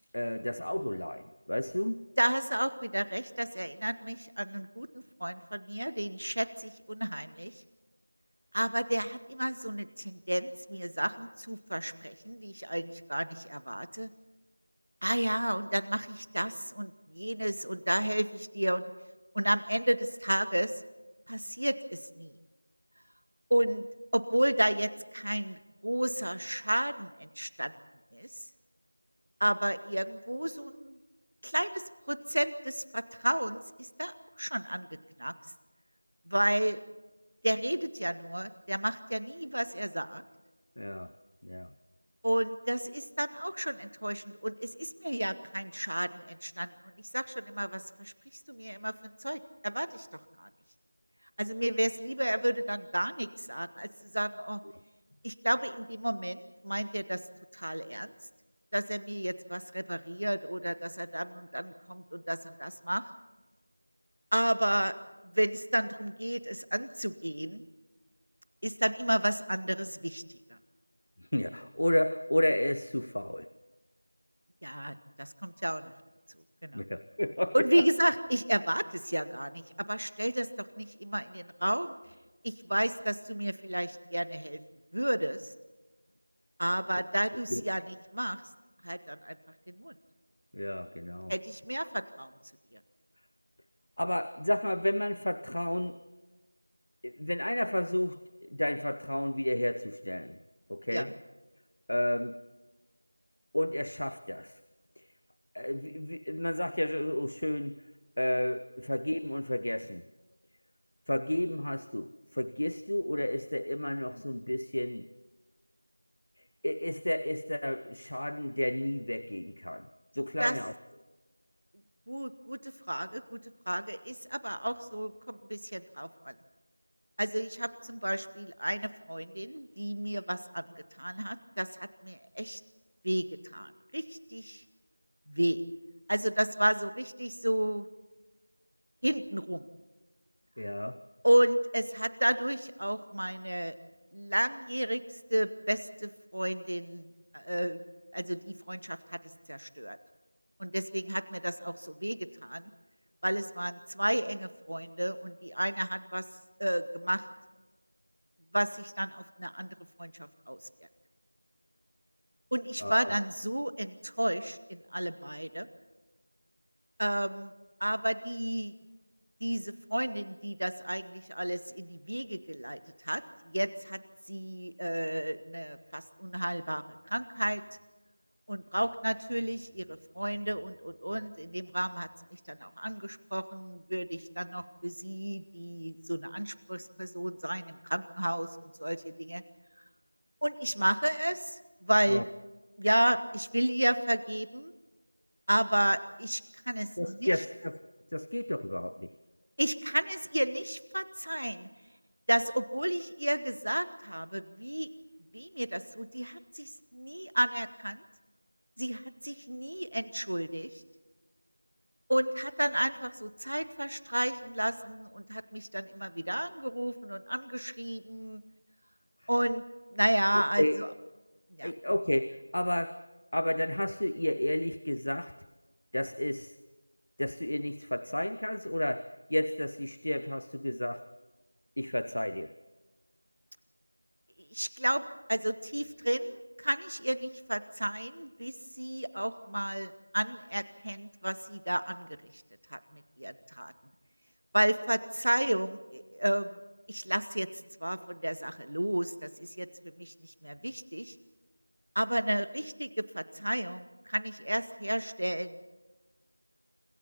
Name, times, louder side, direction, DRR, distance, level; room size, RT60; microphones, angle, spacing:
voice 1, 0.1-2.0 40.8-41.1 41.4-41.7 54.4-54.5 71.2-73.5 76.7-77.8 87.5-87.6 90.5-91.3 94.0-96.0 97.0-100.4 100.7-101.1 101.9-102.4 103.5-104.6 105.0-105.1 105.5-107.8 108.2-110.0 111.1-115.1 116.6-120.7 140.6-141.0 162.8-163.1 192.1-192.2 197.0-197.8 198.1-199.1 220.3-220.8 221.6-223.0 223.3-225.3 225.9-226.5 227.2-231.1 231.8-232.5, left 1 dB, 70° left, 13 dB, 1.1 m, -31 dB
voice 2, 2.2-7.5 8.5-14.1 15.0-18.9 19.3-20.7 21.3-22.3 23.5-23.9 24.1-27.8 28.1-28.3 29.4-31.0 31.4-34.9 35.2-35.3 36.3-36.8 37.4-40.2 42.2-46.7 47.1-48.1 48.5-50.1 50.4-50.5 51.4-53.9 54.1-54.6 55.2-57.2 57.5-58.1 58.7-63.0 64.3-64.9 65.3-67.6 68.6-70.2 74.6-75.9 76.6-76.8 77.5-80.5 80.8-81.9 82.4-84.6 84.9-85.4 86.6-88.4 88.8-89.4 89.7-89.9 91.3-92.3 100.9-101.1 120.4-120.6 122.1-122.6 122.9-123.4 123.7-126.3 127.2-130.7 131.0-132.6 133.0-133.3 133.5-134.1 134.3-134.6 135.3-135.6 136.1-137.9 139.0-139.6 141.2-143.8 144.1-145.0 145.3-147.1 147.3-147.8 148.1-149.2 149.5-150.0 150.6-152.7 153.2-156.2 156.6-157.3 158.5-159.7 160.0-160.1 160.5-160.6 162.5-165.7 167.0-167.5 167.8-168.7 169.4-172.8 173.0-174.0 174.3-177.6 178.5-182.1 182.5-189.4 190.4-192.3 192.8-194.7 195.5-196.4 196.7-197.3 199.6-201.7 202.3-204.9 205.3-208.0 208.8-210.7 212.1-218.4 219.3-219.6 219.9-220.9 221.6-221.7 234.5-235.0 235.3-242.1 242.7-243.7 244.5-246.6 246.9-247.5 247.8-249.7 250.0-251.1 252.0-252.9 253.1-255.5, right 1 dB, 80° right, 11 dB, 1.9 m, -32 dB
28.0 x 27.0 x 4.2 m, 1.2 s
figure-of-eight pair, 175°, 0 cm